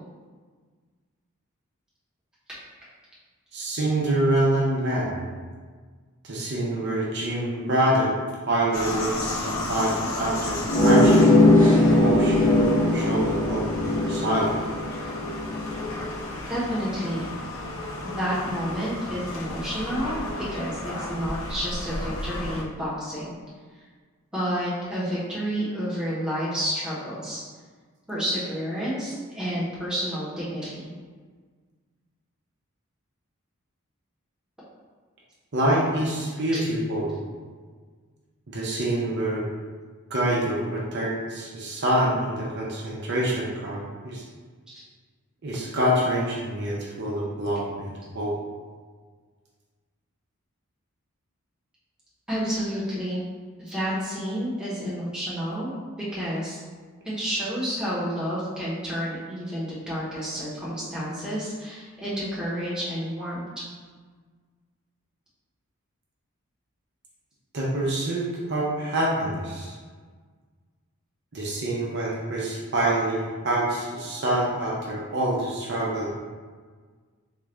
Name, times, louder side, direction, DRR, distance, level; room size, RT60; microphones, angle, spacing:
voice 1, 3.5-5.3 6.2-8.1 8.5-14.6 35.5-37.2 38.5-39.5 40.1-44.2 45.4-48.4 67.5-69.8 71.3-76.1, right 1 dB, 50° right, -5 dB, 0.6 m, -26 dB
sound 1, 8.7-22.6, left 1 dB, 60° left, 0.6 m, -33 dB
sound 2, 10.6-15.9, left 1 dB, 35° left, 0.9 m, -20 dB
voice 2, 16.5-17.3 18.0-23.3 24.3-27.4 28.1-30.9 36.5-36.6 44.7-44.8 52.3-53.2 53.6-55.8 56.1-56.6 57.0-63.6, equal, 5° right, -9 dB, 0.9 m, -30 dB
3.8 x 2.5 x 3.3 m, 1.5 s
head